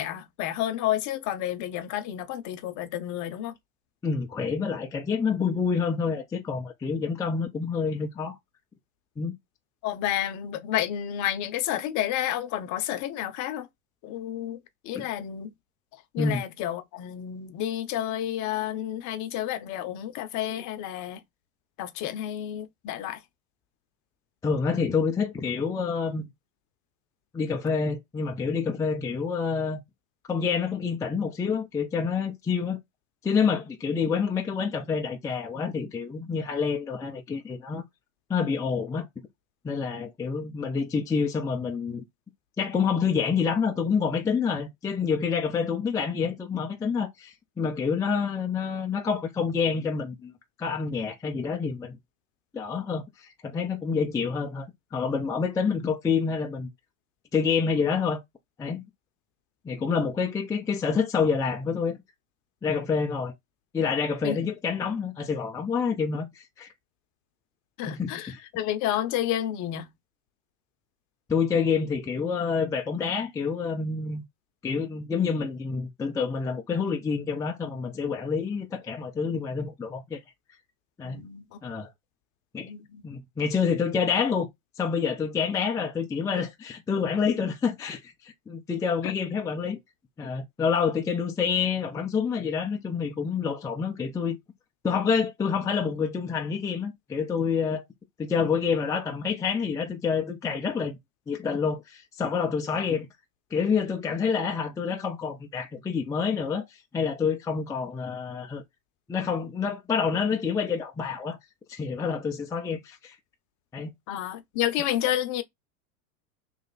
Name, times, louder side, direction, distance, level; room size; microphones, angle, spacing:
voice 1, 0.0-3.6 7.3-7.4 9.8-13.7 14.0-15.5 16.1-21.2 21.8-23.2 64.2-64.4 67.8-69.9 81.0-81.6 82.6-83.0 89.0-89.1 114.1-115.4, left 12 dB, 45° left, 0.8 m, -30 dB
voice 2, 4.0-8.4 9.2-9.3 14.9-15.1 16.2-16.4 24.4-26.3 27.3-29.8 30.3-32.8 33.2-37.8 38.3-39.1 39.6-42.0 42.6-50.3 50.6-52.0 52.5-56.7 57.3-58.2 58.6-58.8 59.6-62.0 62.6-63.3 63.7-66.7 67.9-68.4 71.3-74.2 74.6-80.2 81.0-81.2 81.6-81.9 82.5-82.7 83.0-84.5 84.8-89.8 90.2-94.4 94.8-97.8 98.2-101.0 101.3-103.1 103.5-108.6 109.1-111.4 111.7-113.2 113.7-113.9, left 5 dB, 10° left, 0.4 m, -28 dB
3.2 x 2.8 x 3.9 m
supercardioid pair, 115°, 42 cm